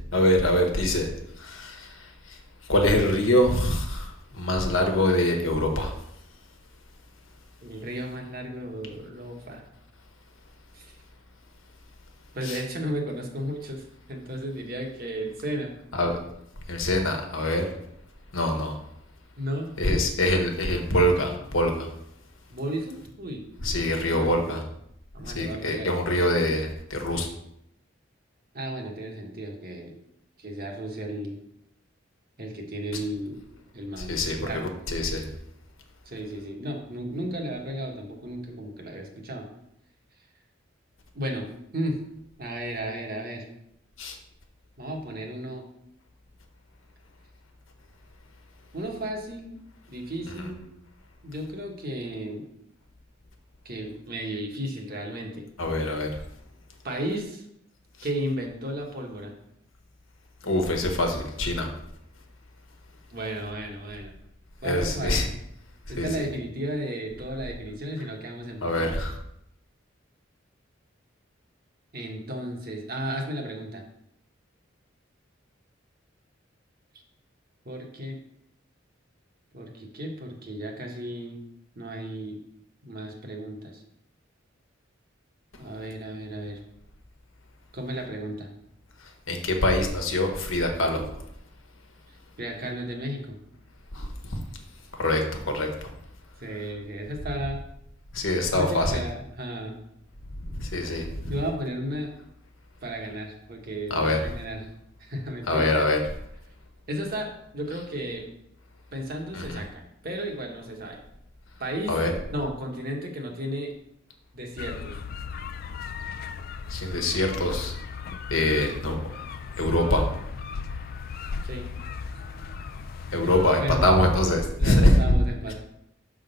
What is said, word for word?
A ver, a ver, dice, ¿cuál es el río más largo de Europa? El río más largo de Europa. Pues de hecho no me conozco muchos, entonces diría que el Sena. A ver, el Sena, a ver, no, no. ¿No? Es, es el, es el Volga, Volga. ¿Volga? Uy. Sí, el río Volga. Ah, sí, no, es, es un río de, de Rusia. Ah, bueno, tiene sentido que, que sea Rusia el, el que tiene el, el más. Sí, sí, porque sí, sí. Sí, sí, sí. No, nunca le había pegado, tampoco nunca como que la había escuchado. Bueno, mm, a ver, a ver, a ver. Vamos a poner uno. Uno fácil, difícil. Yo creo que. que medio difícil realmente. A ver, a ver. País que inventó la pólvora. Uf, ese es fácil, China. Bueno, bueno, bueno. Bueno, es, bueno. Sí, esta sí, es la sí. definitiva de todas las definiciones, sino que vamos en. A ver. Entonces, ah, hazme la pregunta. ¿Por qué? ¿Por qué qué? Porque ya casi no hay más preguntas. A ver, a ver, a ver. ¿Cómo es la pregunta? ¿En qué país nació Frida Kahlo? Frida Kahlo es de México. Correcto, correcto. Sí, sí, esa está... Sí, estaba fácil. Ah. Sí, sí. Yo voy a poner una para ganar, porque... A ver. Ganar. a ver, a ver. Esa está, yo creo que pensando se saca, pero igual no se sabe. País, a ver. No, continente que no tiene desiertos. Sin desiertos, eh, no, Europa. Sí. Europa, bueno, empatamos entonces. Empatamos, empatamos.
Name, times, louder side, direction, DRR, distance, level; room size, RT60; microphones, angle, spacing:
voice 1, 0.1-1.1 1.4-2.4 2.7-6.0 12.4-12.6 15.9-16.2 16.7-17.7 18.3-18.7 19.8-21.9 23.6-24.6 25.3-27.3 34.0-34.5 34.9-35.2 44.0-44.2 50.4-50.5 55.6-56.1 60.4-61.7 64.6-65.3 66.0-66.3 68.6-69.2 89.3-91.0 93.9-94.3 94.9-95.9 98.1-99.0 100.4-101.4 103.9-104.2 105.5-106.0 109.3-109.6 111.9-112.1 116.7-117.7 118.3-119.0 119.6-120.1 123.1-125.2, left 1 dB, 90° left, 3 dB, 1.2 m, -24 dB
voice 2, 7.6-9.6 10.7-11.0 12.3-15.8 19.4-19.8 22.5-23.4 24.1-24.6 25.1-25.9 28.5-29.9 30.4-31.4 32.4-33.4 33.7-34.8 36.0-39.5 41.1-41.5 41.7-42.0 42.4-43.5 44.8-45.7 48.7-49.6 49.9-50.7 51.2-52.5 53.6-55.4 56.8-57.4 58.0-59.3 63.1-64.1 64.6-65.3 65.9-68.9 71.9-73.8 77.6-78.2 79.5-81.4 81.7-82.4 82.9-83.8 85.6-86.6 87.7-88.5 92.4-93.4 96.4-97.7 98.5-99.8 101.3-102.1 102.8-104.6 105.0-105.7 106.9-108.3 108.9-111.0 111.6-111.9 112.3-113.7 114.3-115.0 121.4-121.7 123.2-123.8 124.6-125.5, right 1 dB, 50° right, 1 dB, 1.2 m, -34 dB
sound 1, 114.6-123.6, left 5 dB, 50° left, 0.3 m, -37 dB
6.4 x 3.7 x 5.4 m, 0.77 s
head